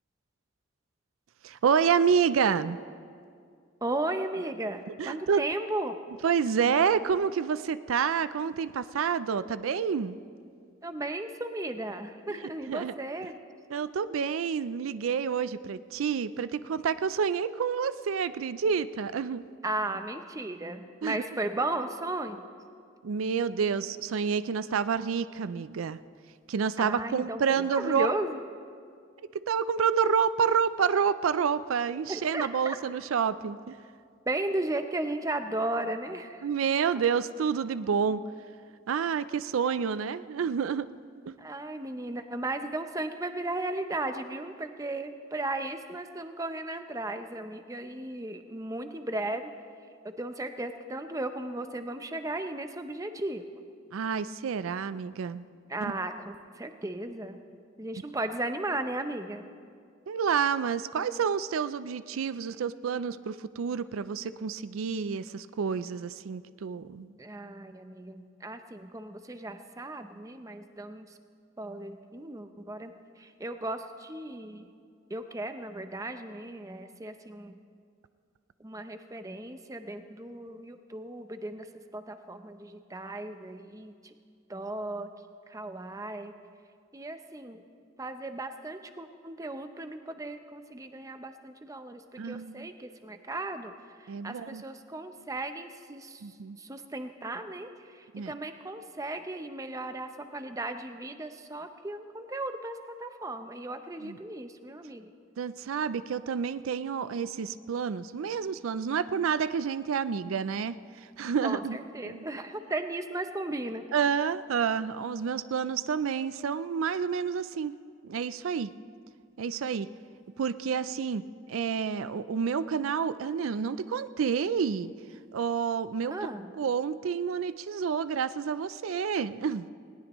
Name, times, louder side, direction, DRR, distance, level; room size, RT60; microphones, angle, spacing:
voice 1, 1.4-2.8 4.9-5.4 6.2-10.2 12.3-12.4 12.7-12.9 13.7-19.4 21.0-21.2 23.0-26.0 26.5-28.1 29.3-33.8 36.4-38.2 38.9-40.9 41.3-41.4 53.9-55.5 55.8-55.9 60.1-67.1 92.2-92.7 94.1-94.6 96.2-96.6 98.1-98.3 104.0-104.2 105.4-111.8 112.0-112.2 113.9-117.8 118.0-118.7 119.4-119.9 120.4-121.2 121.5-124.9 125.3-126.1 126.6-129.7, right 6 dB, 90° right, 15 dB, 0.4 m, -29 dB
voice 2, 3.8-6.0 10.8-13.3 19.6-22.4 26.8-28.4 32.1-32.8 34.3-36.5 41.4-49.5 50.0-53.4 55.7-57.4 57.8-59.4 67.2-71.1 71.6-74.7 75.1-77.6 78.6-81.7 81.9-84.1 84.5-85.1 85.5-86.3 86.9-87.6 88.0-93.7 94.0-96.2 96.6-105.1 111.4-113.8 126.1-126.5, right 2 dB, 15° right, 8 dB, 0.6 m, -35 dB
20.0 x 18.0 x 3.0 m, 2.2 s
head